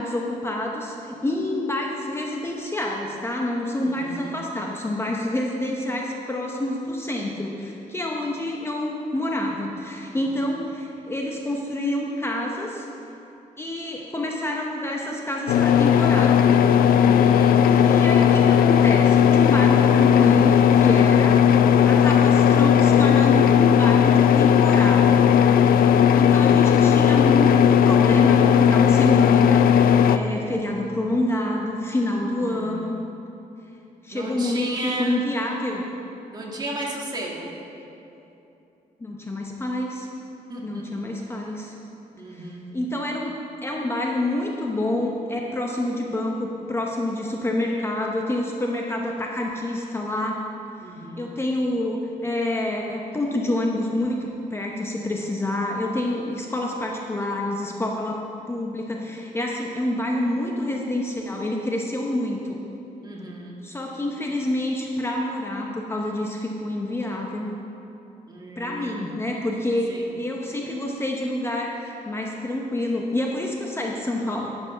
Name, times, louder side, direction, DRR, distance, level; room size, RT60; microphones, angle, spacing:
voice 1, 0.0-12.9 13.6-16.5 17.6-21.4 21.9-25.2 26.1-33.0 34.0-35.8 39.0-40.1 40.6-41.7 42.3-43.3 43.6-50.4 51.2-62.6 63.6-67.5 68.6-74.6, left 1 dB, 15° left, -1 dB, 0.8 m, -27 dB
voice 2, 3.8-4.4 17.0-17.6 32.3-32.7 34.1-35.2 36.3-37.5 40.5-40.8 42.2-42.7 50.8-51.3 63.0-63.6 68.3-69.0 69.9-70.0, right 2 dB, 30° right, -2 dB, 1.7 m, -35 dB
sound 1, 15.5-30.2, left 8 dB, 85° left, 0.4 m, -16 dB
11.0 x 8.1 x 5.5 m, 2.9 s
cardioid pair, 145°, 15 cm